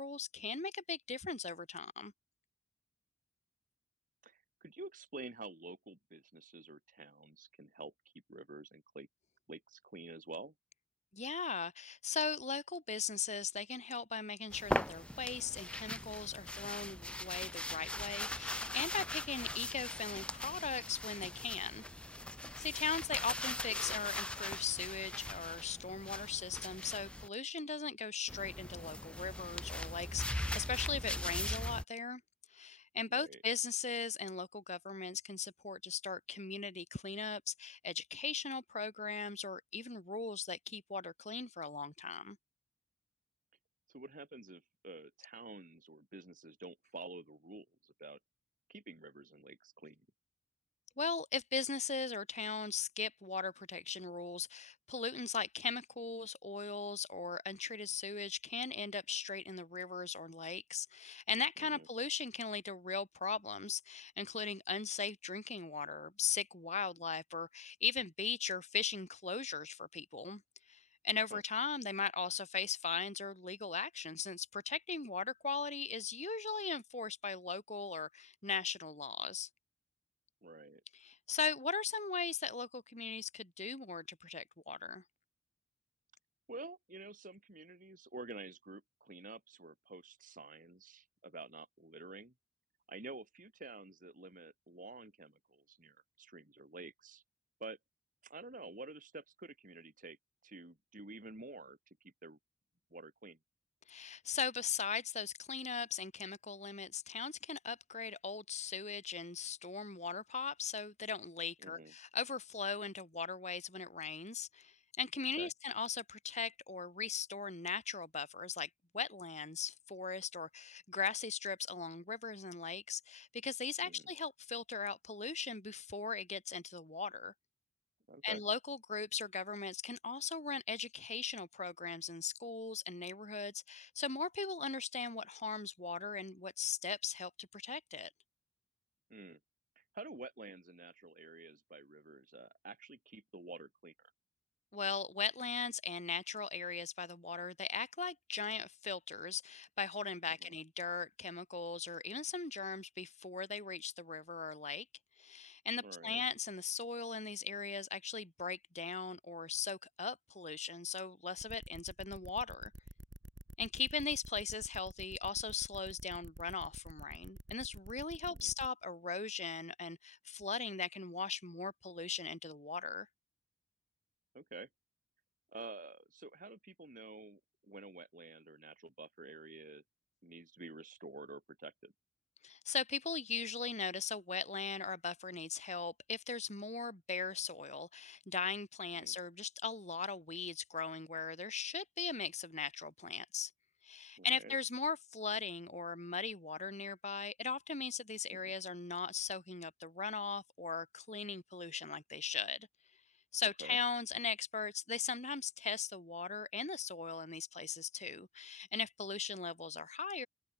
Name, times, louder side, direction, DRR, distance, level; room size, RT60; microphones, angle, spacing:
voice 1, 0.0-2.1 11.1-21.8 22.6-32.2 32.5-42.4 51.0-70.4 70.7-79.5 81.0-85.0 103.9-118.7 118.9-127.3 128.2-138.1 144.7-154.8 155.2-162.7 163.6-173.1 182.4-193.5 193.8-202.7 203.3-210.3, left 5 dB, 40° left, 3.0 m, -39 dB
voice 2, 4.2-7.9 8.3-9.1 9.5-10.5 22.9-23.0 33.1-33.4 43.9-48.2 48.7-50.0 61.6-61.9 71.3-71.4 80.4-80.8 86.5-92.3 92.9-97.2 97.6-97.8 98.2-100.2 100.4-102.4 102.9-103.4 111.6-111.9 115.4-115.5 123.8-124.0 128.1-128.4 139.1-139.4 139.8-143.9 150.4-150.5 155.8-156.2 168.3-168.5 174.3-174.7 175.5-179.8 180.2-181.9 189.0-189.1 194.2-194.5 198.3-198.5 203.6-203.8, right 2 dB, 45° right, 3.3 m, -50 dB
sound 1, 14.5-27.3 28.3-31.8, left 1 dB, 5° left, 1.9 m, -41 dB
sound 2, 161.4-168.7, right 1 dB, 85° right, 5.3 m, -50 dB
open air
head